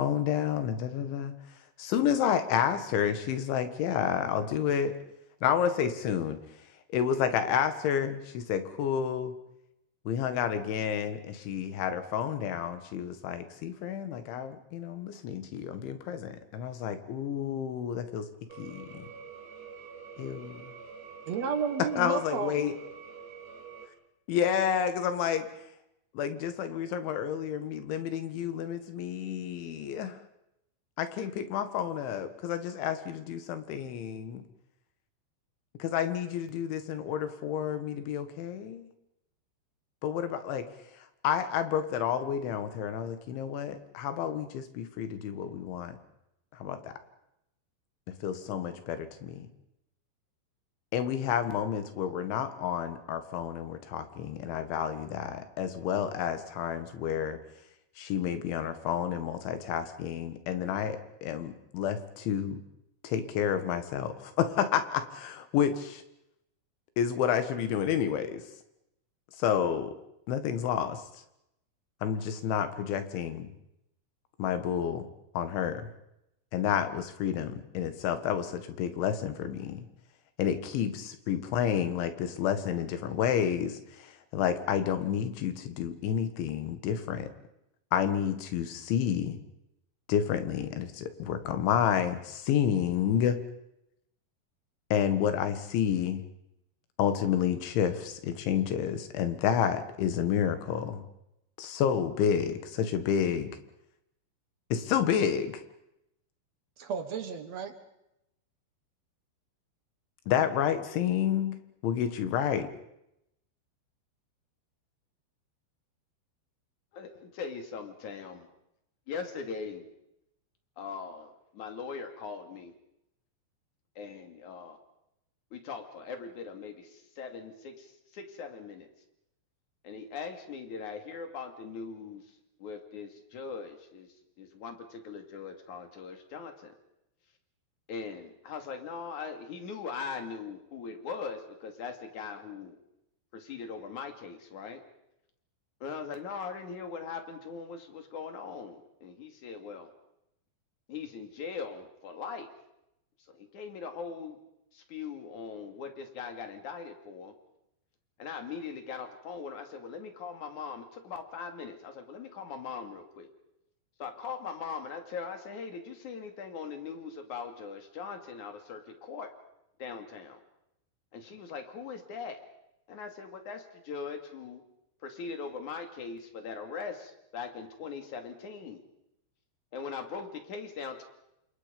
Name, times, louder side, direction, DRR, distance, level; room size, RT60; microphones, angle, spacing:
voice 1, 0.0-1.3 1.8-4.9 5.4-6.4 6.9-9.3 10.1-18.3 18.6-19.1 20.2-20.7 22.0-22.7 24.3-25.5 26.2-30.2 31.0-34.4 35.8-38.9 40.0-40.7 41.2-46.0 46.5-46.9 48.2-49.5 50.9-57.4 58.0-62.6 63.0-66.0 67.0-68.4 69.4-69.9 70.3-71.0 72.0-73.5 74.4-75.1 75.4-75.9 76.5-79.9 80.4-87.3 87.9-89.4 90.1-93.4 94.9-96.2 97.0-101.0 101.6-103.5 104.7-105.6 110.3-111.6 111.8-112.7, left 9 dB, 85° left, 9 dB, 4.1 m, -30 dB
sound 1, 18.5-23.9, right 6 dB, 35° right, 5.2 m, -47 dB
voice 2, 21.3-22.6 106.8-107.7, right 6 dB, 60° right, 7 dB, 1.8 m, -32 dB
voice 3, 116.9-118.5 119.1-119.9 120.8-122.7 124.0-124.8 125.5-128.9 129.8-132.2 132.6-134.1 134.4-136.7 137.9-142.8 143.3-144.8 145.8-149.9 150.9-152.5 153.3-154.4 154.7-157.3 158.2-163.3 164.0-169.3 169.8-170.4 171.1-172.4 172.9-174.6 175.0-178.8 179.7-181.0, left 5 dB, 50° left, 5 dB, 3.4 m, -40 dB
29.0 x 27.0 x 5.3 m, 0.84 s
omnidirectional pair, 5.2 m